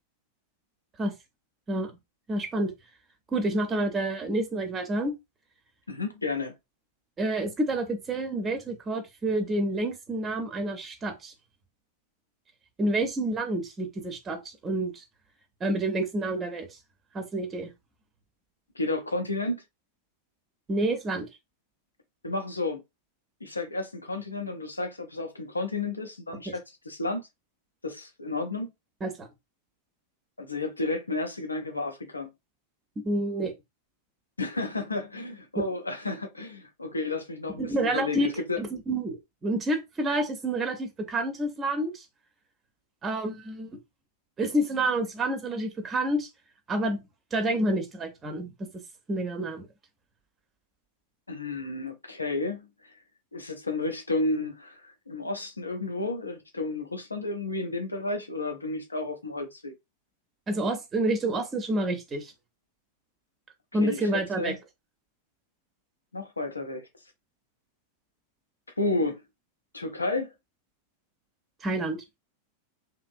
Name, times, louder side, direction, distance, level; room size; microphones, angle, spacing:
voice 1, 2.3-2.7 3.3-5.1 7.2-11.3 12.8-15.0 15.6-16.8 17.1-17.7 20.7-21.3 29.0-29.3 33.0-33.5 35.6-35.7 37.6-38.3 38.6-42.1 43.0-43.7 44.4-46.3 46.7-47.0 47.3-48.5 49.1-49.7 60.5-62.3 63.7-64.5 71.6-72.0, right 1 dB, 20° right, 0.6 m, -28 dB
voice 2, 5.9-6.5 18.7-19.6 22.2-22.8 23.4-27.3 27.8-28.7 30.4-32.3 34.4-38.6 51.3-52.9 53.3-59.7 63.8-64.6 66.1-66.9 68.8-69.2 69.7-70.3, left 2 dB, 80° left, 0.6 m, -32 dB
2.8 x 2.5 x 2.4 m
figure-of-eight pair, 90°, 0 cm